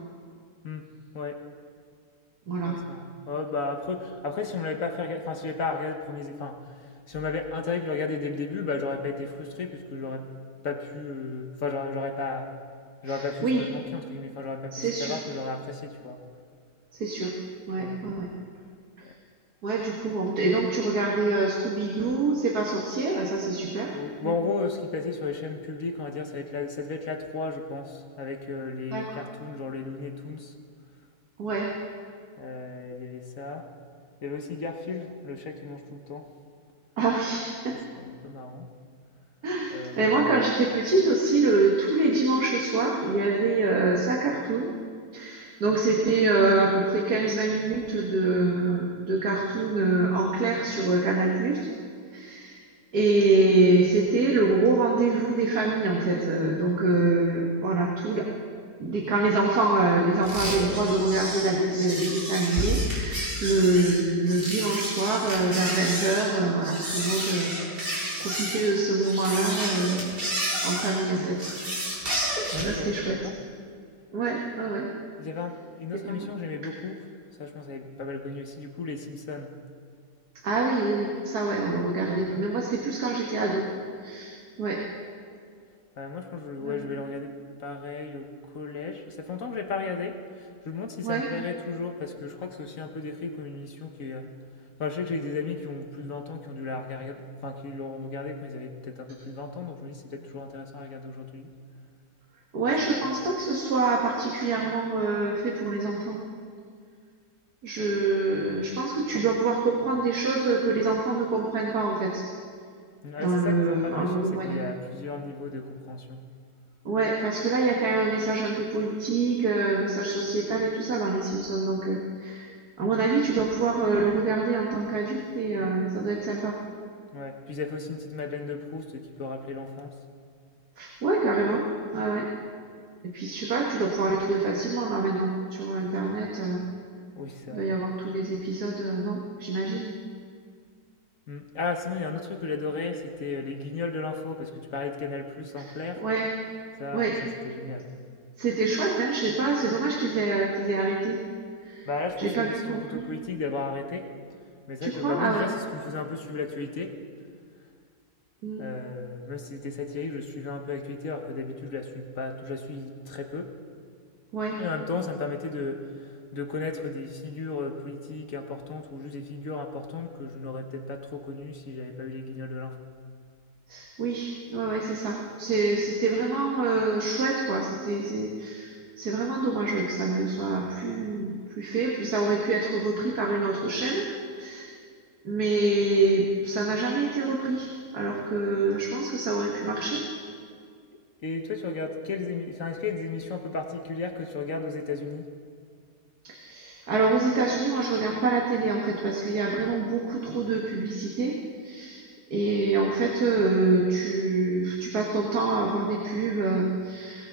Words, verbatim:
Mmh, ouais. Voilà. Oh, bah après, après, si on m'avait pas fait regarder, enfin, si j'avais pas regardé le premier, enfin, si on m'avait interdit de le regarder dès le début, bah, j'aurais pas été frustré puisque j'aurais pas pu, euh, enfin, j'aurais j'aurais pas, j'aurais pas pu oui. se manquer entre guillemets, enfin, j'aurais pas pu savoir que j'aurais apprécié, tu vois. C'est sûr. Ouais, ouais, ouais. Ouais, du coup, bon. Et donc tu regardais euh, Scooby-Doo, C'est pas sorcier, bah, ça c'est super. Bon, en gros, euh, ce qui passait sur les chaînes publiques, on va dire, ça, va être la, ça devait être la trois, je pense, avec euh, les D'accord. cartoons, genre les Looney Tunes. Ouais. Euh, il y avait ça. Il y avait aussi Garfield, le chat qui mange tout le temps. Ah oui. C'est un peu marrant. Euh, Et moi, quand j'étais petite aussi, le, tous les dimanches soirs, il y avait euh, ça cartoon. Donc c'était euh, à peu près quinze à vingt minutes de, de cartoon euh, en clair sur euh, Canal plus. Et c'était le gros rendez-vous des familles en fait. Euh, Donc euh, voilà, tout, dès, quand les enfants, euh, les enfants avaient le droit de regarder la dessins animés, le, le dimanche soir, euh, vers vingt heures, euh, voilà, tout le monde euh, profitait de ce moment-là euh, en famille en fait. Ça c'était chouette. Ouais, ouais, ouais. Il y avait un- une autre émission que j'aimais beaucoup, ça je pense qu'elle est pas mal connue aussi, du coup, les Simpsons. Ah oui, oui, oui, ça ouais, on regardait. Mais moi c'était plus quand j'étais ado. Ouais. Euh, moi je pense que je, ouais, je vais le regarder pareil au collège. Ça fait longtemps que je l'ai pas regardé. Je me demande si ça me Ouais. plairait toujours parce que je crois que c'est aussi un peu décrit comme une émission qui est. euh, Enfin, je sais que j'ai des amis qui ont plus de vingt ans qui ont dû la regarder, enfin qui l'ont regardé quand ils avaient peut-être un peu plus de vingt ans, donc je me dis que c'est peut-être toujours intéressant à regarder aujourd'hui. Ouais, je pense pas que ce soit particulièrement euh, fait pour les enfants. Je, je pense que tu dois pouvoir comprendre des choses que les enfants ne comprennent pas en fait. Ouais, Dans c'est ça que j'aime le, pas dans l'émission, le- c'est qu'il y a ouais. plusieurs niveaux de compréhension. Ouais, parce que là, il y a quand même un message un peu politique, euh, un message sociétal et tout ça dans les Simpsons. Donc, euh, à mon avis, tu dois pouvoir euh, le regarder en tant qu'adulte et euh, ça doit être sympa. Ouais. Puis il y a aussi une petite Madeleine de Proust qui peut rappeler l'enfance. Ouais, carrément. Ah ouais. Et puis, je sais pas, tu dois pouvoir les trouver facilement là maintenant sur Internet. euh, Oui, c'est Il doit y vrai. avoir tous les épisodes, euh, non, j'imagine. Hmm. Ah, sinon, il y a un autre truc que j'adorais, c'était euh, les guignols de l'info, parce que tu parlais de Canal Plus en clair. Ouais, Ça, ouais. ça c'était génial. C'était chouette, hein, je sais pas, c'est dommage qu'ils aient, euh, qu'ils aient arrêté. Bah là, je J'ai pense que pas c'est une vu décision non plutôt plus. politique d'avoir arrêté. Mais c'est Tu vrai que crois? bah, moi, Ah déjà, c'est ce qui me faisait un peu suivre l'actualité. ouais. Hmm. Euh, même si c'était satirique, je suivais un peu l'actualité, alors que d'habitude, je la suis pas, je la suis très peu. Ouais, Et en même temps, ça me permettait de, de connaître des figures euh, politiques importantes ou juste des figures importantes que je n'aurais peut-être pas trop connues si j'avais pas eu les guignols de l'info. oui, ouais, ouais, c'est ça. C'est- C'était vraiment euh, chouette, quoi. C'était, c'est c'est vraiment dommage ouais, que ça ne soit plus, plus fait. Puis ça aurait pu être repris par une autre chaîne, mais ça n'a jamais été repris. Alors que je pense que ça aurait pu marcher. Et toi, tu regardes quelles émissions, enfin, est-ce qu'il y a des émissions un peu particulières que tu regardes aux États-Unis? Alors aux États-Unis, moi je regarde pas la télé en fait parce qu'il y a vraiment beaucoup trop de publicité et en fait euh, tu, tu passes ton temps à voir des pubs. euh,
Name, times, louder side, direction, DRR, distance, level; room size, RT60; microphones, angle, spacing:
voice 1, 2.6-10.3 10.6-12.5 13.0-16.2 17.8-18.0 19.0-19.1 23.9-30.5 32.4-33.7 34.2-36.3 37.7-38.7 39.7-40.2 72.5-73.3 75.2-77.0 77.3-79.5 86.0-94.3 94.8-101.5 102.9-103.0 113.0-116.2 125.6-125.7 127.1-129.9 137.2-137.7 141.3-146.0 146.8-147.9 151.9-154.1 154.7-157.0 158.6-163.5 164.6-172.8 191.2-195.3, left 4 dB, 55° left, 4 dB, 1.4 m, -34 dB
voice 2, 13.1-13.6 14.7-15.2 17.0-17.3 17.7-18.3 19.6-23.9 28.9-29.2 31.4-31.7 37.0-37.8 39.4-44.7 45.1-51.7 52.1-52.6 52.9-58.3 58.8-70.2 70.6-71.4 72.5-73.2 74.1-74.9 76.1-76.3 80.4-83.6 84.0-84.3 84.6-84.8 86.6-86.8 91.0-91.3 102.5-106.2 107.6-112.2 113.2-114.6 116.9-122.5 122.8-126.6 130.8-131.7 131.9-132.3 133.1-136.6 137.5-139.9 145.6-145.7 146.0-146.3 146.9-147.2 148.4-151.2 151.7-151.8 152.2-153.1 154.8-155.4 158.4-158.6 164.3-164.6 173.7-178.7 179.0-184.1 184.4-184.7 185.3-190.0 196.2-201.3 201.6-202.0 202.3-207.3, right 3 dB, 70° right, -2 dB, 2.0 m, -25 dB
sound 1, 60.2-72.7, right 1 dB, 35° right, 4.5 m, -31 dB
20.5 x 18.5 x 3.6 m, 2.1 s
omnidirectional pair, 1.7 m